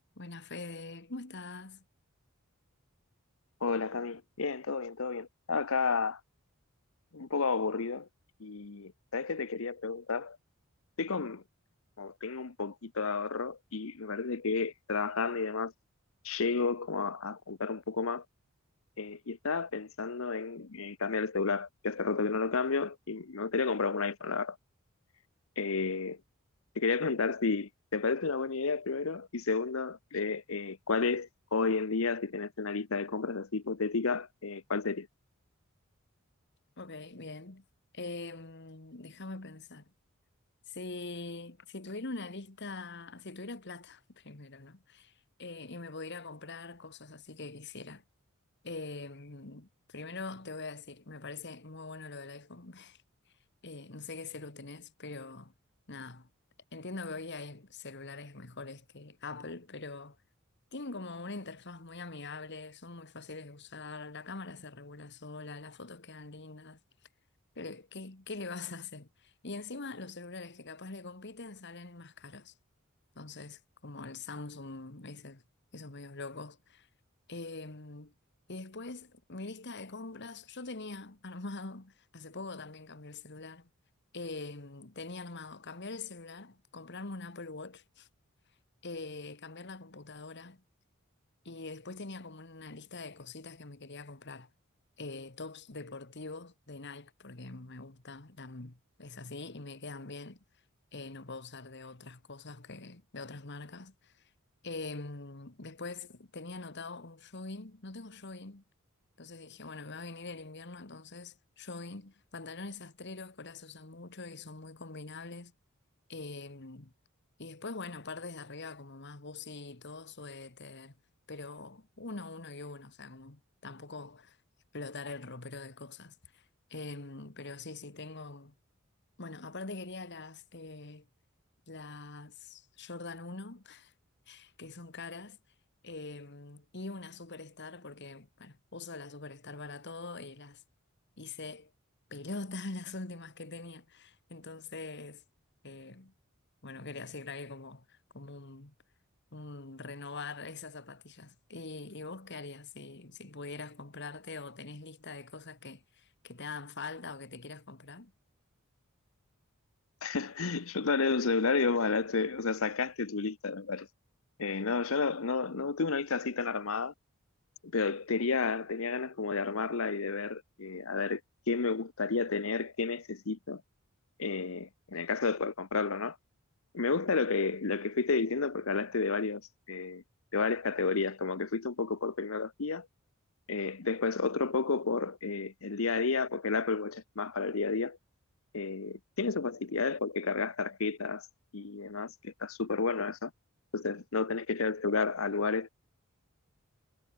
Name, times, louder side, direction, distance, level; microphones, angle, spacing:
voice 1, 0.2-1.8 36.8-37.6 37.9-39.9 40.7-45.1 45.4-48.0 48.6-53.0 53.6-55.5 55.9-56.3 56.7-60.2 60.7-66.8 67.6-72.5 73.2-75.4 75.7-76.9 77.3-78.1 78.5-83.7 84.1-88.1 88.8-90.6 91.5-94.5 95.0-100.4 100.9-104.2 104.6-108.6 109.2-115.5 116.1-116.9 117.4-121.0 121.3-124.4 124.7-128.5 129.2-131.1 131.7-133.9 134.3-135.4 135.8-140.6 141.2-141.7 142.1-145.2 145.6-146.1 146.6-148.7 149.3-158.1, left 3 dB, 55° left, 1.9 m, -43 dB
voice 2, 3.6-6.2 7.1-8.1 8.4-10.4 11.0-11.4 12.0-15.7 16.2-18.2 19.0-24.6 25.6-26.2 26.8-35.1 160.0-163.9 164.4-166.9 167.7-171.2 171.5-173.6 174.2-176.2 176.7-179.4 179.7-180.0 180.3-182.9 183.5-188.0 188.5-191.3 191.5-193.3 193.7-195.7, left 4 dB, 75° left, 0.9 m, -31 dB
head